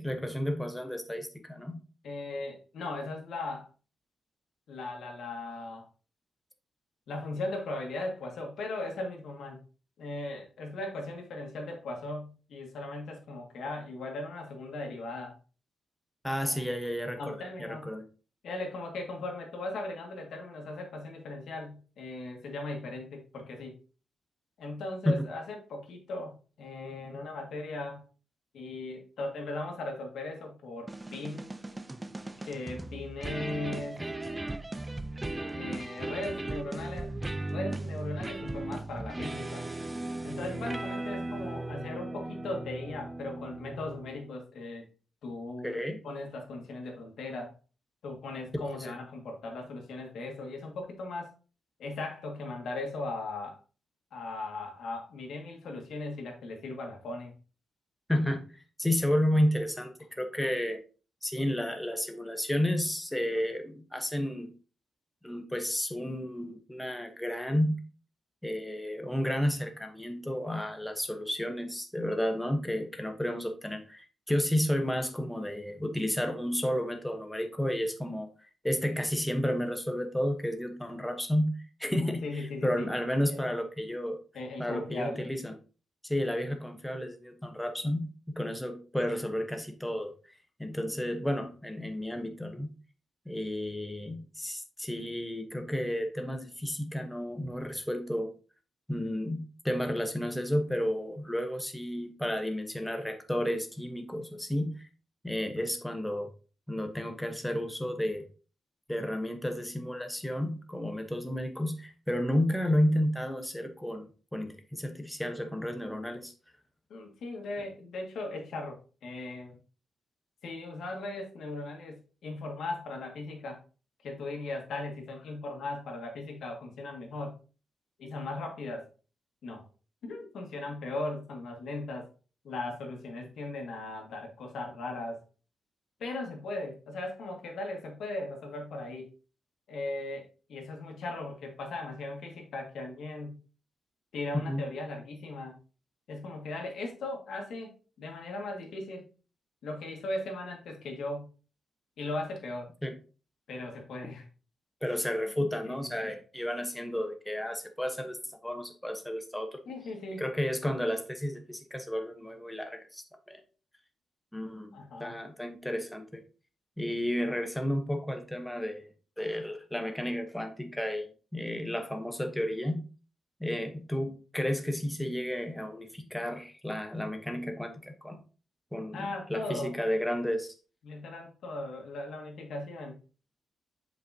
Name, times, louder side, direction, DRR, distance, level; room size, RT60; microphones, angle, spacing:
voice 1, 0.0-1.8 16.2-18.0 25.1-25.2 45.6-46.0 48.8-49.0 58.1-60.8 61.2-64.5 65.2-67.8 68.4-81.5 81.8-84.2 84.6-85.5 86.0-90.1 90.6-92.7 93.2-98.3 98.9-104.9 105.2-106.3 106.7-108.2 108.9-116.3 144.5-144.6 152.8-152.9 154.8-158.2 158.4-159.6 160.2-163.4 164.3-166.2 166.8-168.9 169.2-172.8 173.4-178.2 178.7-180.5, equal, 5° left, 5 dB, 1.0 m, -32 dB
voice 2, 2.0-3.7 4.7-5.9 7.1-9.6 10.0-15.4 16.4-16.6 17.2-17.9 18.4-23.8 24.6-28.0 28.5-31.5 32.4-34.0 35.5-37.1 37.5-39.7 40.2-44.9 45.2-45.8 46.0-47.5 48.0-51.3 51.8-53.6 54.1-57.3 82.0-82.8 83.3-83.4 84.3-85.3 116.9-119.6 120.4-123.6 124.0-127.4 128.0-128.9 129.4-129.6 130.0-132.1 132.4-135.2 136.0-139.1 139.7-143.4 144.1-145.6 146.1-149.0 149.6-151.3 152.0-152.7 153.5-154.3 155.7-156.1 159.7-160.2 164.7-165.2 178.9-179.7 180.8-183.0, left 2 dB, 80° left, 2 dB, 1.8 m, -38 dB
sound 1, 30.9-44.4, right 2 dB, 15° right, 0.4 m, -37 dB
7.2 x 5.2 x 2.8 m, 0.36 s
cardioid pair, 120°, 0 cm